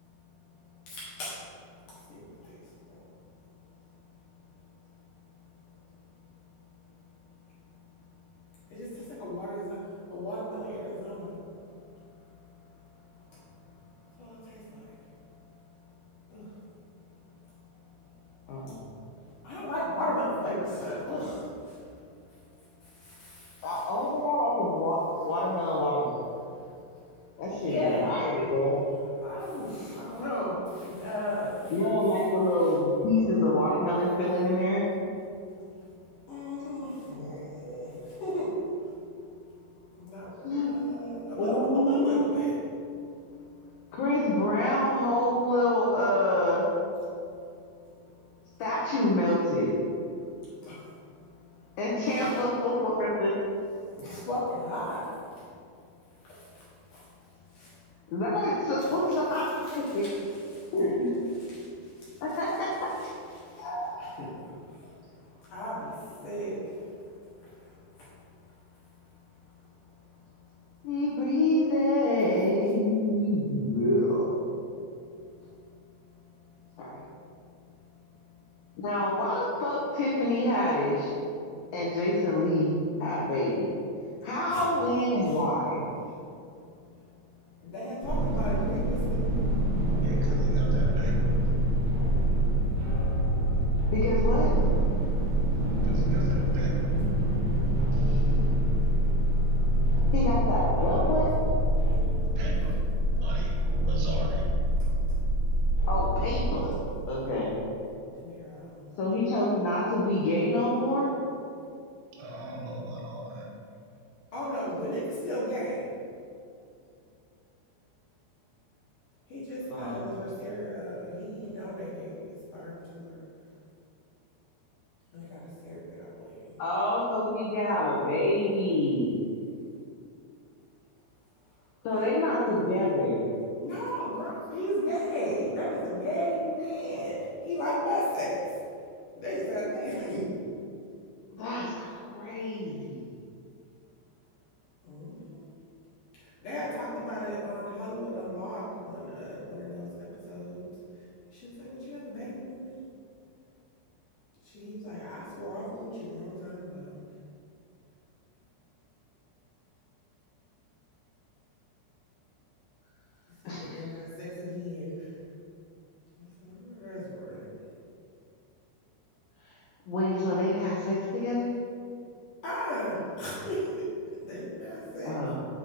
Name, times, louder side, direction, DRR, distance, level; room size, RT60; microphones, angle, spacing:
voice 1, 0.7-3.1 3.6-3.7 5.4-5.5 5.9-6.0 7.0-7.1 7.7-8.0 8.3-12.5 13.3-16.6 17.0-18.8 19.1-21.9 22.3-22.4 22.8-23.8 26.6-26.8 27.5-28.2 29.2-31.8 35.3-35.4 35.8-35.9 36.3-39.1 39.5-39.6 40.0-42.5 43.1-43.2 47.9-48.2 50.1-51.8 52.0-52.4 54.0-55.5 56.2-57.8 59.6-60.2 60.5-60.7 61.4-62.2 62.9-63.1 63.3-63.7 64.0-64.9 65.2-68.1 68.4-68.5 69.5-69.7 70.1-70.8 74.8-78.4 81.5-81.7 84.5-84.7 85.3-85.4 86.1-90.1 92.1-92.7 92.9-93.9 95.0-95.9 97.3-98.4 101.8-101.9 108.2-108.8 114.3-115.9 119.3-122.1 122.5-123.2 125.1-126.5 133.6-138.5 139.2-140.3 144.8-145.5 146.2-149.9 150.3-150.6 151.3-152.8 154.4-157.0 163.4-165.1 166.2-167.5 172.4-173.9 174.2-175.2, equal, 60° left, -9 dB, 2.6 m, -37 dB
voice 2, 18.5-18.8 23.6-26.1 27.4-28.8 31.7-34.8 37.1-37.3 40.4-40.9 41.4-42.4 43.9-46.6 48.6-49.7 51.8-53.3 58.1-59.4 59.7-60.0 60.7-61.2 62.2-62.7 63.6-64.2 70.8-74.3 76.8-77.0 78.8-81.1 81.7-83.7 84.2-85.8 93.9-94.5 100.1-101.3 105.9-106.8 107.1-107.6 109.0-111.1 119.7-120.0 126.6-129.1 131.8-133.2 141.3-143.0 163.5-163.9 169.9-171.5 175.0-175.3, left 1 dB, 80° left, -5 dB, 2.0 m, -27 dB
sound 1, 88.0-106.5, right 1 dB, 60° right, 1.7 m, -25 dB
voice 3, 90.0-91.3 95.8-96.9 97.9-98.3 102.4-102.8 103.1-104.5 112.2-113.5, right 2 dB, 85° right, -2 dB, 3.5 m, -37 dB
8.9 x 4.9 x 3.7 m, 2.4 s
omnidirectional pair, 5.4 m